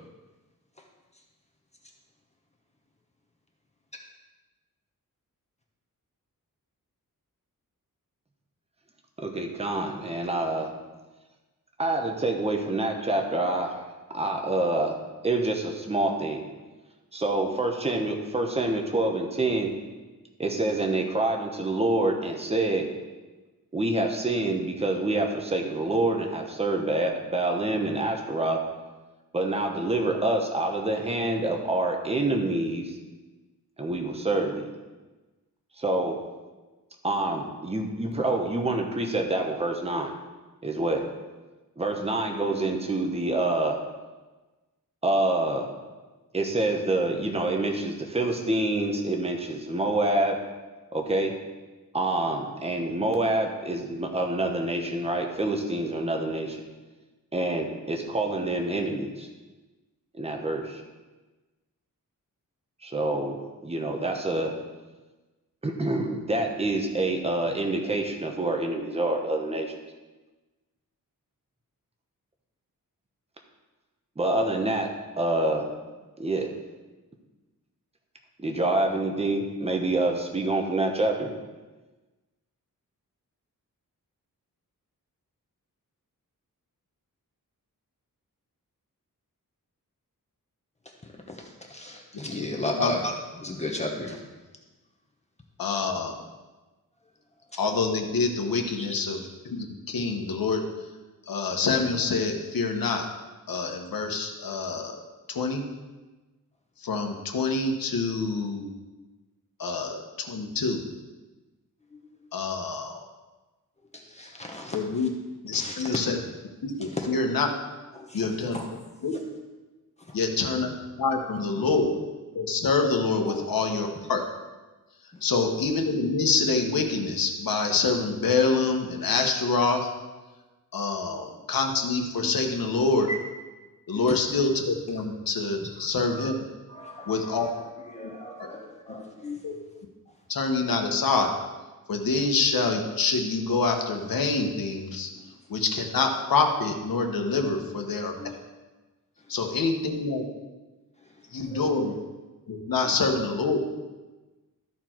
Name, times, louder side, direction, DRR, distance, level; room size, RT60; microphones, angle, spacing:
voice 1, 9.2-10.7 11.8-13.7 14.1-14.9 15.2-16.4 17.1-19.7 20.4-22.9 23.7-28.6 29.3-32.9 33.8-34.6 35.8-36.2 37.0-40.1 40.6-41.0 41.8-43.8 45.0-45.7 46.3-50.4 50.9-51.3 51.9-56.6 57.3-59.3 60.2-60.8 62.8-63.4 63.6-64.5 65.6-69.7 74.2-74.9 75.2-75.6 76.2-76.5 78.4-81.3, right 2 dB, 20° right, 3 dB, 1.0 m, -26 dB
voice 2, 91.0-94.2 98.8-99.0 111.9-112.0 113.9-115.1 115.5-115.9 116.8-117.1 117.9-118.7 119.1-119.2 120.0-120.2 121.1-121.7 123.2-123.4 123.9-124.1 125.1-125.3 133.1-133.2 133.9-134.2 135.6-135.7 136.0-136.3 136.7-139.4 145.1-145.2 148.1-148.4 151.0-151.7 152.8-153.0, left 1 dB, 20° left, 0 dB, 1.0 m, -36 dB
voice 3, 95.6-96.1 97.6-100.6 101.3-103.0 103.5-105.0 105.3-105.6 106.8-108.7 109.6-110.8 112.3-113.0 114.7-115.1 115.4-116.2 116.6-117.5 118.1-118.6 119.0-119.1 120.1-120.7 121.0-121.9 122.3-124.2 125.2-129.9 130.7-133.1 133.9-136.4 137.1-137.5 139.4-139.6 140.3-141.3 141.9-145.1 145.5-148.2 149.3-150.2 151.3-151.9 152.5-153.6, left 4 dB, 80° left, 4 dB, 1.1 m, -26 dB
13.5 x 4.5 x 4.5 m, 1.2 s
wide cardioid pair, 155°, 34 cm